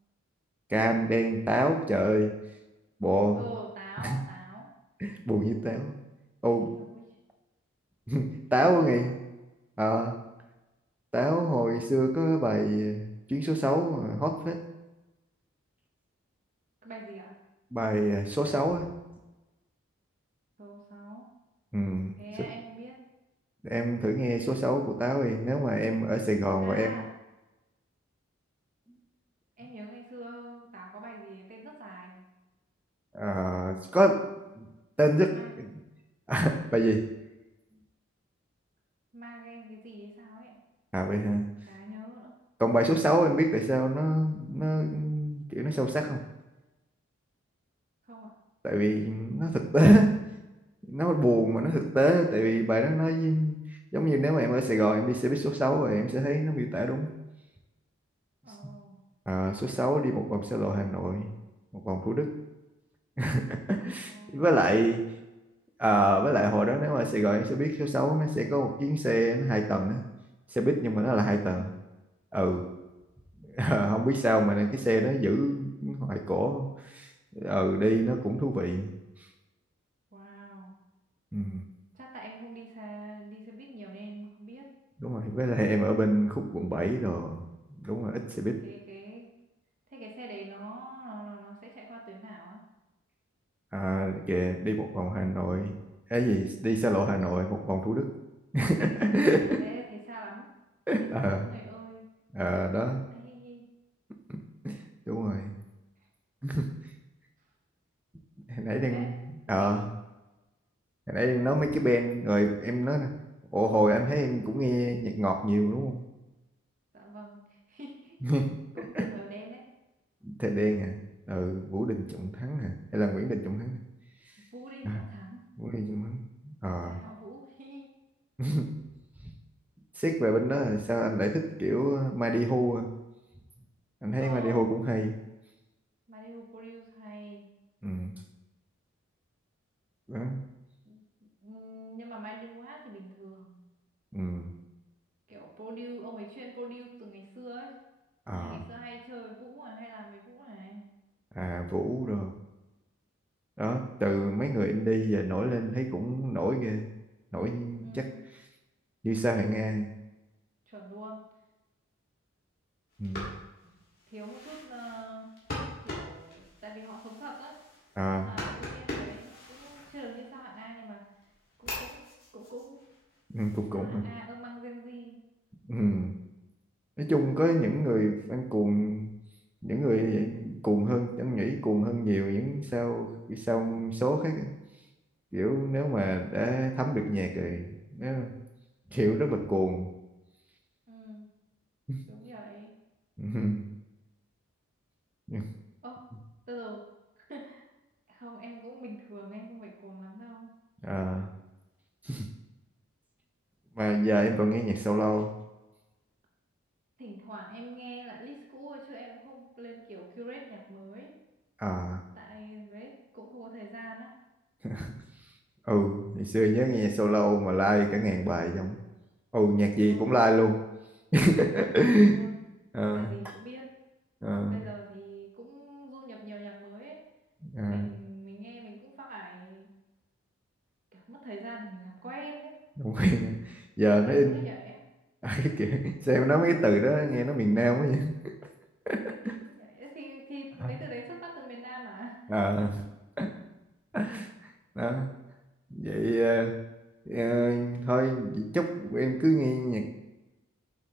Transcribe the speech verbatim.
Cam đen táo, trời ơi, bộ Ừ, táo táo. buồn như táo. Ô, Ôi. táo nghe. Ờ, táo hồi xưa có bài chuyến số sáu mà hot phết. Cái bài gì ạ? Bài à, số sáu á. Số sáu. Ừ. Thế Số- em không biết. em thử nghe số sáu của táo đi, nếu mà em ở Sài Gòn và em. À, em nhớ ngày xưa táo có bài gì tên rất dài. Ờ, có tên rất. Ma Bài gì? ma ghen cái gì hay sao ấy. À vậy hả? Chả nhớ nữa. Còn bài số sáu em biết tại sao nó nó kiểu nó sâu sắc không? Không ạ. Tại vì nó thực tế. Nó buồn mà nó thực tế, tại vì bài đó nói giống như nếu mà em ở Sài Gòn em đi xe buýt số sáu rồi em sẽ thấy nó miêu tả đúng. Ồ. À, số sáu đi một vòng xa lộ Hà Nội, một vòng Thủ Đức. Ôi. Với lại à, với lại hồi đó nếu mà Sài Gòn em sẽ biết số sáu nó sẽ có một chuyến xe nó hai tầng á. Xe buýt nhưng mà nó là hai tầng. Ừ. Không biết sao mà cái xe nó giữ hoài cổ. Ừ, đi nó cũng thú vị. Wow. Ừ. Chắc tại em không đi xa đi xe buýt nhiều nên em không biết. Đúng rồi, với lại em ở bên khúc quận bảy rồi, đúng rồi ít xe buýt. Thế cái thế cái xe đấy nó nó nó, nó sẽ chạy qua tuyến nào á? À, kìa đi một vòng Hà Nội, cái gì đi xa lộ Hà Nội một vòng Thủ Đức. Thế thế xa lắm. Xa lắm Ờ, người ơi. ờ, đó. Ai. Đúng rồi. Hồi nãy đang Thế ờ em hồi nãy đang nói mấy cái band rồi em nói nè. Ồ, hồi anh thấy em cũng nghe nhạc ngọt nhiều đúng không? dạ vâng. Cũng từng ở đen đấy. Thề đen à? Ừ, Vũ Đình Trọng Thắng à hay là Nguyễn Đình Trọng Thắng? Vũ Đinh À, Trọng Thắng. Vũ Đình Trọng Thắng. Ờ. Chả Vũ. Xét về bên đó là sao anh lại thích kiểu Madihu à? Anh thấy Madihu Ồ, cũng hay. Marihu Produce hay. Ừ. Đó. Ừm, nhưng mà Marihu hát thì bình thường. Ừ. Kiểu produce ông ấy chuyên produce từ ngày xưa ấy. Nên ngày À, xưa hay chơi với Vũ à, hay làm với Vũ này. à Vũ rồi. Đó, từ mấy người indie giờ nổi lên thấy cũng nổi ghê. Nổi chắc Ừ, như sao hạng A. chuẩn luôn. Ừ. Thiếu một chút ờ, kiểu tại vì họ sống thật á, nên À, là tự nhiên đấy cũng chưa được như sao hạng A nhưng mà cũng cũng cũng cũng ừ, cũng sao cũng. hạng A ơ măng Gen Z. Ừ. Nói chung có những người fan cuồng, những người như vậy cuồng hơn, anh nghĩ cuồng hơn nhiều những sao sao số khác. Kiểu nếu mà đã thấm được nhạc rồi nó kiểu rất là cuồng. Ừ, đúng vậy. Ơ, từ từ. Không, em cũng bình thường, em không phải cuồng lắm đâu. À, mà giờ em còn nghe nhạc solo. Thỉnh thoảng em nghe lại list cũ thôi chứ em cũng không lên kiểu curate nhạc mới. À, Tại đấy cũng không có thời gian á. ừ, ngày xưa nhớ nghe solo mà like cả ngàn bài trong. Ừ, nhạc gì cũng like luôn. Chuẩn luôn. Bài À, gì cũng biết. à, Bây giờ thì cũng du nhập nhiều nhạc mới ấy. à, Mình mình nghe mình cũng phải kiểu mất thời gian để mình làm quen ấy. đúng rồi. Giờ nó Kiểu nó in. vậy á. À, cái kiểu sao em nói mấy cái từ đó nghe nó miền Nam quá vậy. Nó vậy á. Thì thì mấy từ đấy xuất phát từ miền Nam mà. À, đó vậy. ờ, ờ, thôi chúc em cứ nghe nhạc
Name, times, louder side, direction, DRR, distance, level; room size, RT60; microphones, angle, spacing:
voice 1, 0.7-2.3 3.0-3.4 4.0-4.2 5.0-6.0 6.4-6.7 8.1-9.2 9.8-10.2 11.1-14.6 17.7-18.9 21.7-22.1 23.6-26.9 33.1-34.3 34.5-34.7 35.0-35.6 36.3-37.0 40.9-41.5 42.6-46.2 48.6-50.1 50.9-53.6 53.9-57.1 59.3-61.3 61.8-62.3 63.2-65.0 65.8-70.0 70.5-71.6 72.3-72.7 73.4-76.7 76.9-77.1 77.4-78.9 81.3-81.6 85.0-87.4 87.8-88.6 93.7-95.7 96.1-98.1 98.5-99.6 100.9-101.5 102.3-103.0 104.3-104.8 105.1-105.5 106.4-106.7 108.5-109.1 109.5-109.9 111.1-113.1 113.5-116.1 118.2-118.6 119.0-119.1 120.2-121.0 121.3-123.8 124.8-125.0 125.6-127.0 128.4-128.7 129.2-129.3 130.0-132.9 134.0-135.1 137.8-138.1 140.1-140.4 144.1-144.5 148.3-148.6 151.4-152.3 153.6-156.9 157.3-158.1 159.0-159.9 163.0-163.3 168.0-168.3 173.3-174.0 175.7-176.1 177.0-179.1 179.6-184.5 185.3-187.6 187.9-188.3 188.9-189.9 191.9-192.0 193.2-193.7 195.3-195.5 200.8-201.3 202.0-202.3 203.8-205.3 211.6-212.0 214.6-214.9 215.7-218.8 219.3-220.6 221.1-222.2 222.7-223.1 224.2-224.6 227.4-227.9 232.8-234.5 235.2-238.1 238.9-239.4 240.6-240.8 242.3-242.7 243.2-243.3 243.9-244.3 244.8-245.1 245.7-246.5 247.1-249.9, right 1 dB, 5° right, 3 dB, 0.5 m, -27 dB
voice 2, 3.3-4.7 6.6-7.0 8.6-9.0 16.8-17.3 20.6-21.3 22.2-23.0 26.6-27.1 29.6-32.3 35.2-35.6 39.1-40.6 41.6-42.4 48.0-48.3 58.4-59.0 64.0-64.6 71.4-71.7 80.1-80.7 81.9-84.7 88.6-89.3 89.9-92.6 99.3-100.5 101.0-102.1 103.1-103.7 108.7-109.1 109.5-109.8 116.9-118.2 118.7-119.6 124.4-125.5 126.8-127.9 134.2-134.7 136.1-137.5 140.8-143.6 145.3-147.8 148.3-150.9 157.8-158.2 160.7-161.2 164.1-165.3 165.8-167.6 168.1-171.0 171.6-172.0 172.3-172.8 173.7-175.2 190.9-191.3 192.1-192.7 195.8-196.0 196.5-196.9 197.2-197.7 198.1-200.5 207.0-211.1 212.1-214.1 219.6-220.1 221.9-222.4 222.9-223.7 224.5-227.0 227.6-229.7 230.9-232.6 234.1-234.8 239.2-242.8, right 1 dB, 35° right, 0 dB, 0.8 m, -44 dB
sound 1, 162.9-170.6 171.0-173.7, left 1 dB, 45° left, 1.6 m, -42 dB
7.3 x 5.6 x 2.9 m, 1.0 s
head